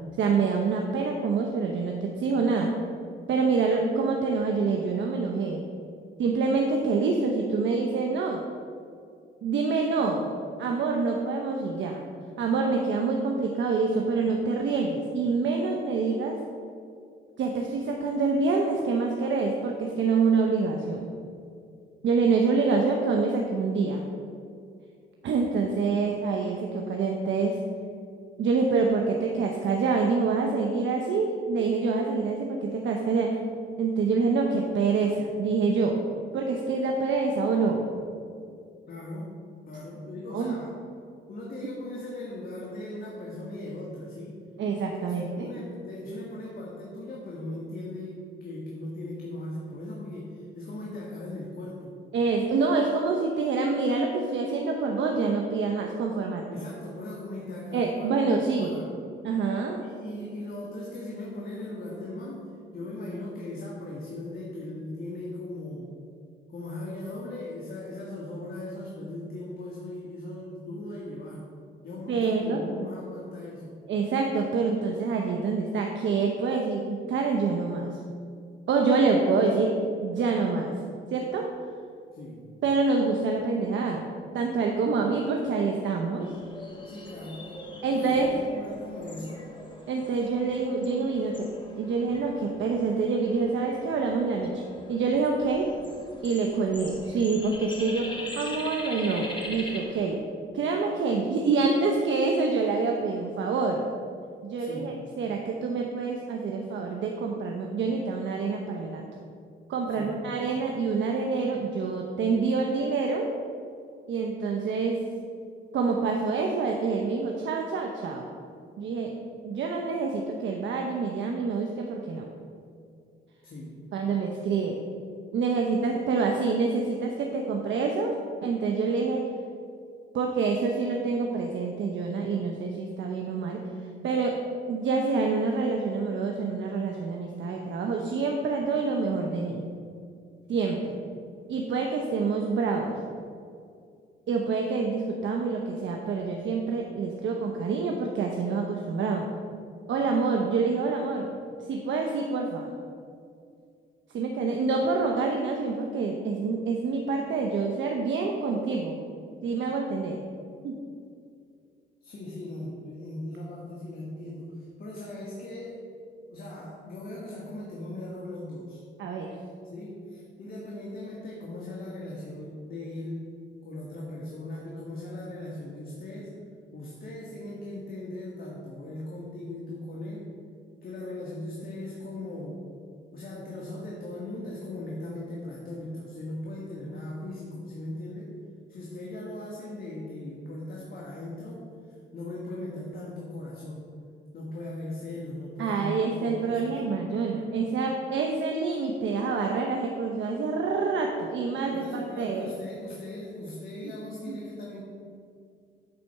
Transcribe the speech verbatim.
O sea, me da una pena con vos, pero yo no te exijo nada. Pero mira lo- cómo te enojas. Yo le dije, yo no me enojé. Simplemente que listo, si tú me dices no, dime no, amor, no podemos y ya. Amor, me queda muy complicado y eso, pero no te riegues. Y menos me digas, ya te estoy sacando el viernes, ¿qué más querés? Porque es que no es una obligación. Yo le dije, no es obligación que hoy me saqué un día. Entonces ahí él se quedó callado. Entonces yo le dije, pero ¿por qué te quedas callado? Y dijo, ¿vas a seguir así? Le dije, yo vas a seguir así, ¿por qué te quedas callado? Entonces yo le dije, no, qué pereza, dije yo, porque es que es la pereza o no. Claro, claro. Yo digo, o sea, Oh, uno tiene que ponerse en el lugar de una persona y de otra, ¿sí? Porque si uno exactamente. pone, de- si uno pone parte tuya, pues uno entiende que, que uno tiene que enojarse por eso, porque es como si te sacaran el cuerpo. Es, no, es como si te dijeran, mira lo que estoy haciendo por vos, ya no pidas más, conformate. Exacto, por eso como si te sacaran el Eh, cuerpo en bueno, otras sí. palabras. Y, Ajá. y, y lo otro es que si me pone en el lugar del man, yo me imagino que esa presión de que él tiene como, como esa vía doble, esa, esa zozobra, eso después de un tiempo, eso, eso es duro de llevar. Llega un punto en que Pero, uno no aguanta eso. exacto, pero entonces allí es donde está, que él puede decir, Karen, ya no más. O yo le puedo decir, ya no más, ¿cierto? Sí, Pero nos gusta la pendejada, tanto a él como a mí, porque ahí estamos. sí, claro. No, yo estoy de Entonces, acuerdo con eso. entonces yo le digo, yo digo, y, no sé, y yo le dije, no, qué pereza. Entonces yo le dije, ¿sabes qué? Hablamos en la noche. Y yo le dije, ok, y le colgué. Sí, porque es que yo, amor, no, listo, ok. Créame que, y antes que eso yo le había pedido un favor. Yo le Sí, dije, ¿será que tú me puedes hacer el favor de comprarme? Yo necesitaba una arena para el gato. Comprarme sí. una arena y un arenero, yo te envío el dinero y entonces, como pasó eso, y él me dijo, chao, chao, chao. Yo dije, yo no necesito que él vaya y me llame y me busque porque no. Sí. Cuando me escribe, necesitas, pero así, necesitas que te compre eso. Entonces yo le dije, porque eso sí lo tengo presente, Jonah, y no sé si está bien o mal, pero ya sea en una relación amorosa, en una relación de amistad, de trabajo, siempre doy lo mejor de mí, siempre. Y puede que estemos bravos, y puede que discutamos y lo que sea, pero yo siempre le escribo con cariño porque así nos acostumbramos. Hola amor, yo le dije, hola amor, si puedes, sí, por favor. ¿Sí me entiendes? No por rogar ni nada, sino porque es, es mi parte de yo ser bien contigo. ¿Sí me hago entender? Sí, sí, no, yo en esa parte sí la entiendo. Pero sabes que, o sea, yo veo que están cometiendo un error los dos, A ver, ¿sí? Independientemente de cómo sea la relación de él con la otra persona y cómo sea la relación de ustedes, ustedes tienen que entender, tanto él contigo y tú con él, que la relación de ustedes es como, o sea, ante los ojos de todo el mundo es como netamente platónica. Ustedes no pueden tener nada físico, ¿sí me entiende? Si ustedes ya lo hacen de, de puertas para adentro, no le puede meter tanto corazón. No puede haber celos, no puede haber ahí está el problema, cosas. John. Esa, ese límite, esa barrera se cruzó hace rato y más Por de eso, parte pero, de pero él. usted, usted, usted, digamos, tiene que también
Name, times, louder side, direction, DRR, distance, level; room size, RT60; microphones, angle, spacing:
voice 1, 0.2-2.7 3.3-5.6 6.2-8.4 9.4-10.3 10.6-12.0 12.4-16.4 17.4-21.1 22.0-24.0 25.2-27.6 28.4-33.4 33.8-36.0 36.3-37.9 40.3-40.5 44.6-45.5 52.1-56.4 57.7-58.7 59.2-59.8 72.1-72.6 73.9-77.9 78.7-79.7 80.0-80.7 81.1-81.5 82.6-86.3 87.8-88.3 89.9-91.5 91.8-94.6 94.9-95.7 96.2-100.2 100.5-103.8 104.4-109.0 109.7-113.3 114.1-115.0 115.7-118.2 118.8-119.1 119.4-122.3 123.9-124.7 125.3-129.2 130.1-133.6 134.0-134.3 134.7-139.7 140.5-141.0 141.5-142.9 144.3-149.3 149.9-151.4 151.7-152.7 154.1-159.0 159.4-160.2 160.6-160.8 169.0-169.3 195.6-202.5 204.3-204.4, right 4 dB, 70° right, 1 dB, 0.9 m, -26 dB
voice 2, 38.9-39.3 39.7-40.7 41.3-44.4 45.0-52.0 56.5-58.9 59.8-65.9 66.5-71.5 71.8-73.8 82.1-82.5 84.8-85.1 86.9-87.6 87.9-89.5 104.6-105.0 110.0-110.2 123.4-123.8 162.0-165.8 166.3-168.8 169.6-173.3 173.6-176.4 176.7-180.3 180.8-182.6 183.1-188.3 188.7-193.9 194.3-196.8 201.7-204.8, left 1 dB, 50° left, -3 dB, 1.6 m, -38 dB
sound 1, 86.2-100.1, left 2 dB, 25° left, 1.7 m, -42 dB
10.0 x 4.2 x 6.6 m, 2.3 s
cardioid pair, 90°, 20 cm